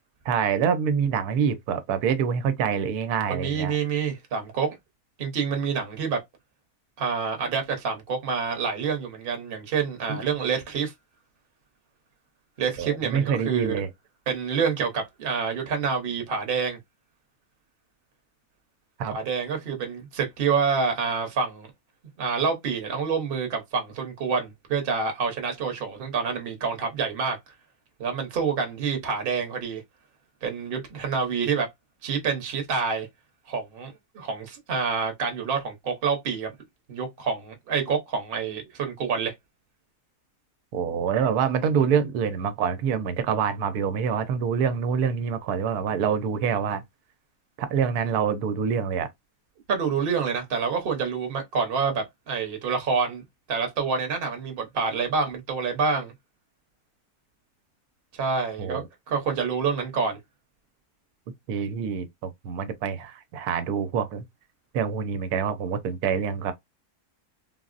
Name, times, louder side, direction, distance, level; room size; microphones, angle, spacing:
voice 1, 0.3-3.7 10.1-10.2 12.8-13.9 19.0-19.2 40.7-46.8 47.6-49.1 58.6-58.8 61.5-64.2 64.7-66.5, right 7 dB, 90° right, 1.1 m, -26 dB
voice 2, 3.3-4.8 5.2-6.2 7.0-10.9 12.6-13.8 14.3-16.8 19.1-21.7 22.2-27.4 28.0-29.8 30.4-31.7 32.0-33.1 33.5-36.5 36.9-39.3 49.7-53.2 53.5-56.1 58.1-60.2, right 5 dB, 45° right, 0.9 m, -27 dB
3.6 x 2.0 x 2.4 m
omnidirectional pair, 1.6 m